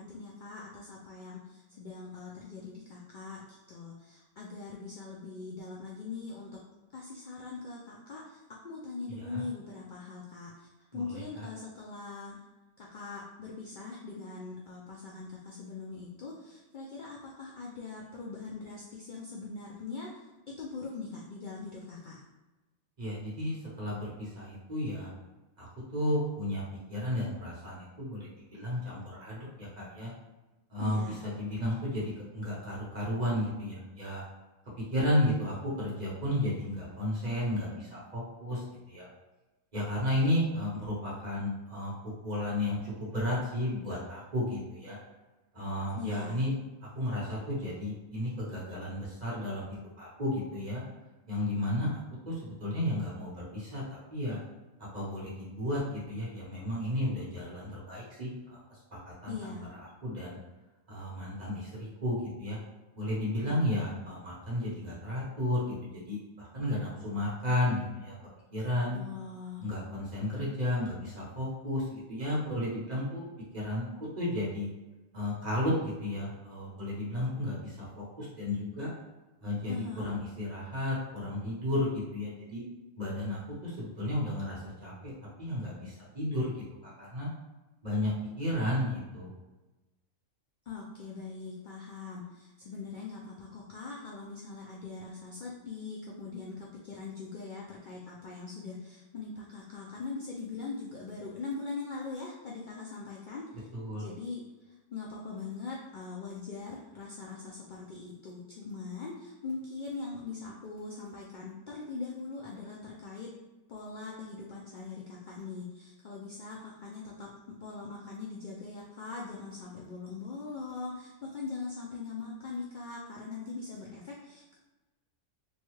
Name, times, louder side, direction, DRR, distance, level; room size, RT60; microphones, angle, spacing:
voice 1, 0.0-3.4 3.7-6.6 6.9-12.4 12.8-22.2 30.8-31.2 46.0-46.4 59.3-59.7 68.9-69.6 79.7-80.1 90.7-103.7 104.0-113.3 113.7-117.3 117.6-124.6, left 4 dB, 80° left, -4 dB, 0.4 m, -41 dB
voice 2, 9.1-9.4 10.9-11.5 23.0-25.1 25.6-26.6 26.9-30.1 30.7-34.2 34.9-39.1 39.7-41.9 42.2-45.0 45.5-46.5 47.0-50.8 51.3-52.0 52.2-53.8 54.1-54.4 54.9-58.8 59.2-59.4 59.7-60.4 60.9-61.7 62.0-62.6 62.9-68.2 68.5-69.0 69.6-73.2 73.5-73.9 74.2-74.7 75.1-78.9 79.4-82.6 83.0-85.1 85.4-87.3 87.8-88.1 88.4-89.3 103.7-104.1, left 1 dB, 35° right, -7 dB, 1.0 m, -33 dB
3.1 x 2.2 x 3.0 m, 1.1 s
omnidirectional pair, 1.4 m